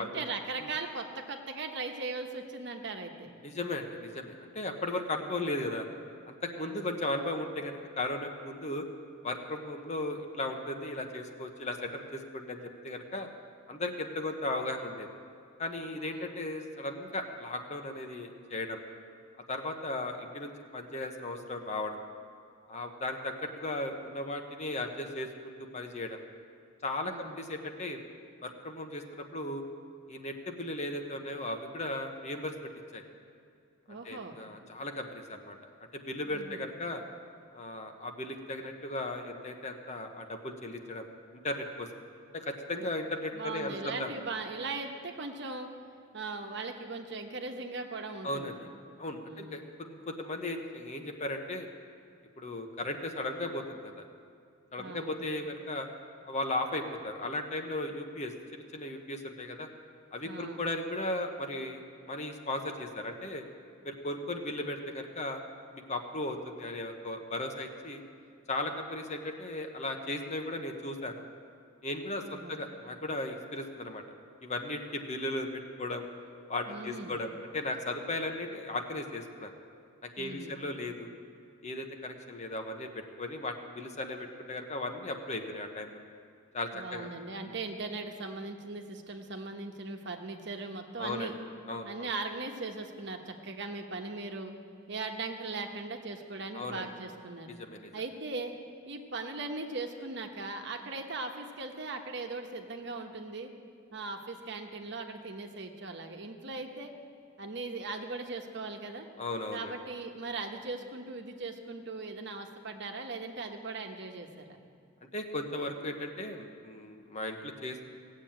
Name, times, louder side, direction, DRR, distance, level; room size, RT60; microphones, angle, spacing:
voice 1, 0.0-3.3 6.6-6.9 15.9-16.3 27.0-27.4 33.9-34.4 36.2-36.6 43.3-45.7 46.1-48.5 49.3-49.6 54.8-55.1 60.2-60.6 72.2-72.6 76.7-77.1 80.2-80.5 86.7-91.3 91.8-94.5 94.9-97.5 97.9-98.5 98.9-103.5 103.9-106.9 107.4-109.1 109.5-114.6, right 3 dB, 60° right, 4 dB, 1.2 m, -39 dB
voice 2, 3.4-5.8 6.3-8.8 9.2-13.3 13.7-15.1 15.6-18.8 19.5-22.0 22.7-26.2 26.8-28.0 28.4-29.6 30.1-33.0 33.9-35.6 35.9-37.0 37.5-41.1 41.4-41.9 42.3-44.1 48.2-48.6 49.0-51.7 52.4-54.1 54.7-55.9 56.2-59.7 60.1-63.4 63.8-65.4 65.7-68.0 68.5-71.2 71.8-74.0 74.4-76.1 76.5-79.5 80.0-81.1 81.6-86.0 86.5-87.1 87.4-87.5 91.0-91.3 91.7-92.1 96.5-96.8 97.5-97.9 109.2-109.7 115.1-117.8, left 2 dB, 35° left, 5 dB, 1.0 m, -36 dB
17.0 x 7.6 x 8.8 m, 2.3 s
head